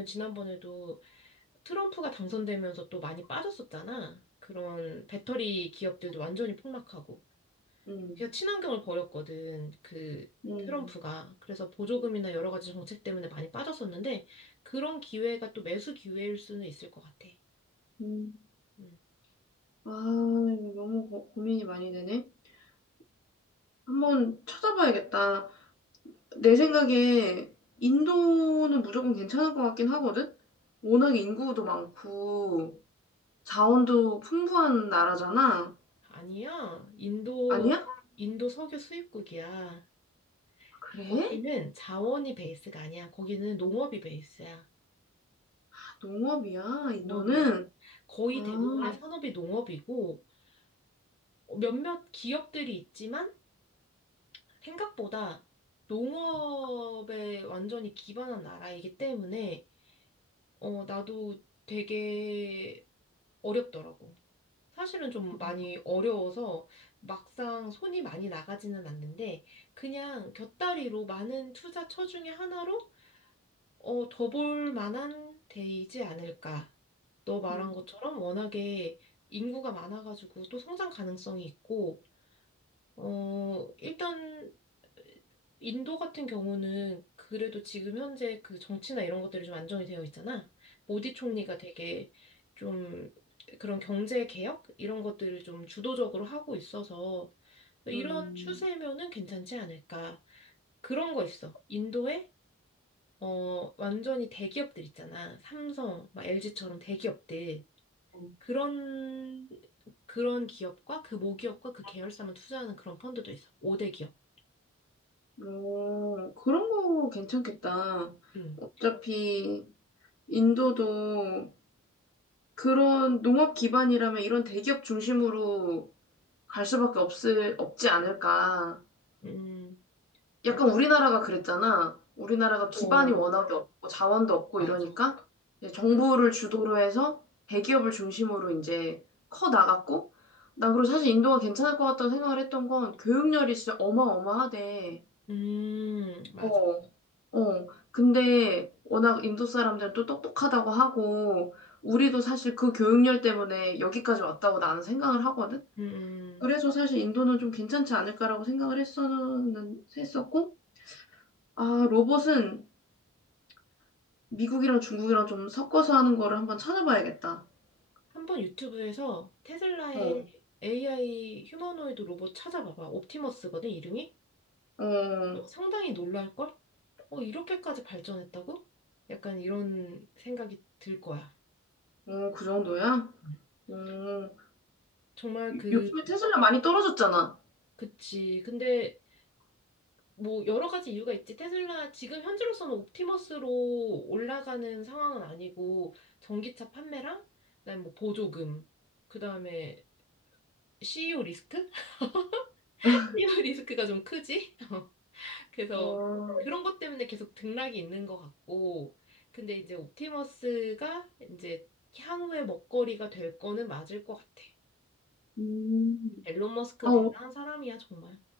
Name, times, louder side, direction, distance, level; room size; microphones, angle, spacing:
voice 1, 0.0-1.3 1.6-7.2 8.2-10.3 10.7-17.3 18.8-19.0 36.1-37.7 38.2-39.8 40.6-40.7 41.0-44.6 47.0-47.5 48.1-50.2 51.5-53.4 54.6-55.4 55.9-59.6 60.6-61.4 61.7-62.8 63.4-64.2 64.8-72.9 73.8-76.7 77.3-79.0 79.3-82.0 83.0-84.5 85.6-93.1 93.5-100.5 100.8-102.3 103.2-107.6 108.4-109.6 109.9-114.1 118.3-118.6 129.2-129.8 130.5-130.6 132.8-133.2 134.6-134.9 135.9-136.0 145.3-146.5 155.8-156.5 168.1-170.2 170.6-174.1 175.3-176.5 177.1-178.6 179.1-181.3 183.2-183.4 185.2-185.9 187.8-189.0 190.2-197.2 197.7-198.7 199.1-199.8 200.8-202.5 202.8-204.9 205.1-206.0 206.4-211.6 211.9-214.5 216.3-218.2, left 1 dB, 25° left, 0.8 m, -36 dB
voice 2, 7.9-8.2 10.4-10.9 18.0-18.3 19.8-22.2 23.9-25.5 26.3-27.5 27.8-30.3 30.8-32.8 33.5-35.7 37.5-37.8 40.8-41.3 45.7-47.6 48.4-49.0 65.4-65.6 77.5-77.7 97.9-98.6 108.1-108.3 115.4-118.2 118.8-119.7 120.3-121.5 122.6-125.9 126.5-128.8 130.4-135.2 135.6-137.2 137.5-139.0 139.3-140.1 140.6-145.0 146.4-146.9 147.3-155.6 156.4-160.5 160.9-161.0 161.6-162.6 164.3-167.4 169.9-170.3 174.8-175.5 182.1-183.1 183.7-184.4 185.5-187.4 202.8-203.2 205.7-206.5 215.4-216.2 216.8-217.1, left 2 dB, 80° left, 1.2 m, -27 dB
3.2 x 2.2 x 3.1 m
head